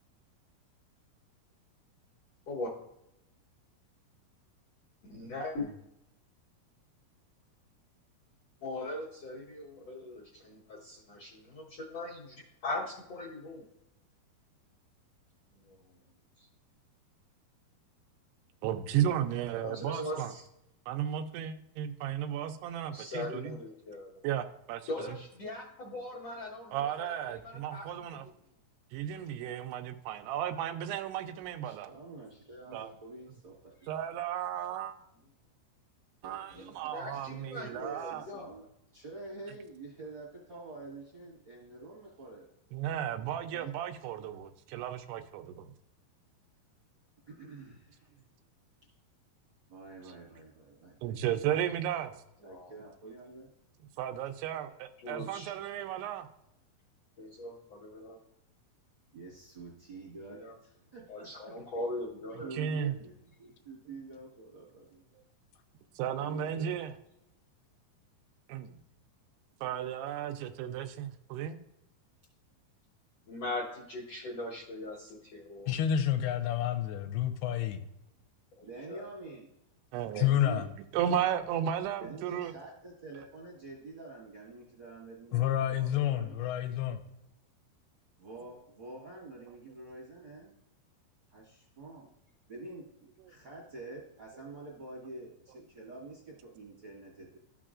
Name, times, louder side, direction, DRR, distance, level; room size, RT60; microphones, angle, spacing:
voice 1, 5.0-5.8 8.6-12.3 12.6-12.8 13.1-13.6 19.0-19.1 19.6-20.4 22.9-24.1 24.9-26.8 27.1-27.2 27.4-27.8 36.9-38.5 52.5-52.7 55.0-55.5 57.2-58.2 60.3-60.5 61.1-62.5 73.3-75.7 78.6-79.0, left 2 dB, 65° left, -4 dB, 1.7 m, -40 dB
voice 2, 18.6-20.3 20.9-23.6 24.2-25.2 26.7-28.3 28.9-31.9 32.7-32.9 33.9-34.9 36.2-38.3 42.7-45.7 51.0-52.1 54.0-56.3 62.3-63.0 66.0-66.9 68.5-68.8 69.6-71.6 79.9-82.5, right 10 dB, 90° right, 7 dB, 2.7 m, -34 dB
voice 3, 31.6-33.9 36.2-38.6 38.9-42.5 43.5-43.7 47.3-48.1 49.7-51.2 52.4-53.5 59.1-61.7 62.3-64.9 66.1-66.8 78.6-79.5 80.1-80.6 82.0-86.5 88.2-90.5 91.3-92.1 92.5-97.4, right 3 dB, 55° right, -5 dB, 1.3 m, -47 dB
voice 4, 75.7-77.8 80.2-80.6 85.3-87.0, left 11 dB, 85° left, 7 dB, 2.6 m, -29 dB
13.0 x 6.0 x 2.5 m, 0.84 s
omnidirectional pair, 4.6 m